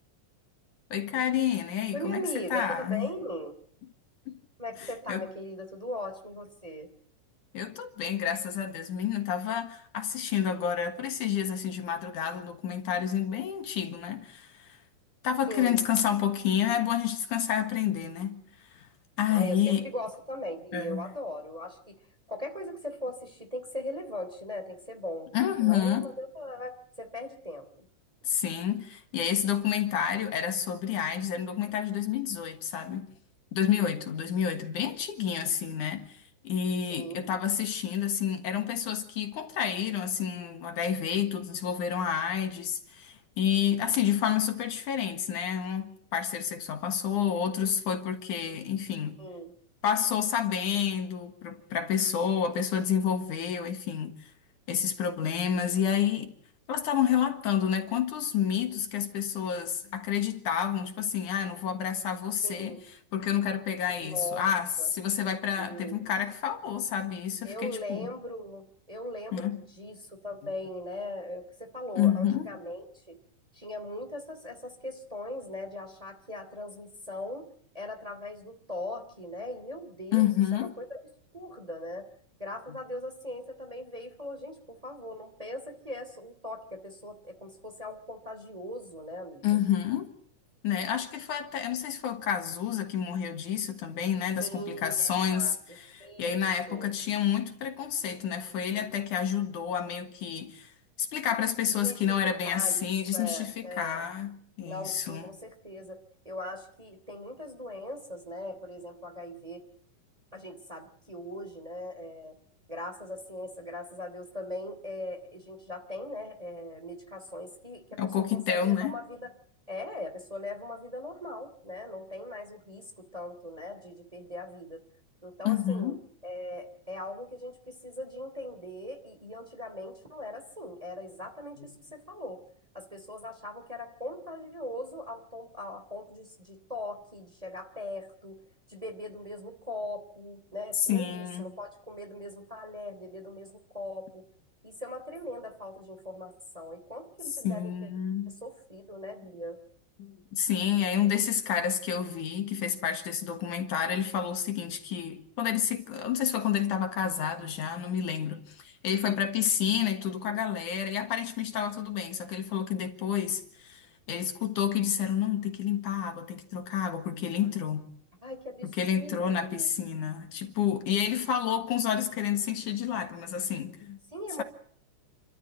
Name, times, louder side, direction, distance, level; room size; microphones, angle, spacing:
voice 1, 0.9-3.1 4.3-4.4 5.1-5.3 7.5-14.8 15.2-18.5 18.7-18.9 19.2-19.9 20.7-21.1 25.3-26.1 28.2-33.1 33.5-36.1 36.4-49.2 49.8-54.3 54.7-56.3 56.7-62.8 63.1-68.1 69.3-69.6 72.0-72.5 80.1-80.8 89.4-90.1 90.6-95.5 95.9-100.7 101.0-105.2 118.0-119.0 125.4-126.0 140.9-141.5 147.4-148.3 150.0-167.9 168.6-174.0, left 9 dB, 70° left, 3.1 m, -29 dB
voice 2, 1.9-3.6 4.6-6.9 15.5-15.8 19.3-22.0 22.3-25.3 25.6-27.9 36.9-37.4 49.2-49.5 62.4-62.9 64.0-64.4 64.8-64.9 65.2-66.1 67.4-73.2 73.5-77.5 77.7-81.0 81.3-82.1 82.4-89.6 94.4-96.4 96.7-96.9 101.7-102.2 102.4-104.0 104.6-109.6 110.3-112.3 112.7-119.3 119.7-124.8 125.2-126.0 126.2-132.4 132.7-138.4 138.7-144.2 144.6-147.7 148.4-149.6 168.2-168.7 169.0-169.9 174.1-174.4, left 1 dB, 10° right, 2.7 m, -40 dB
29.0 x 13.5 x 9.2 m
omnidirectional pair, 3.8 m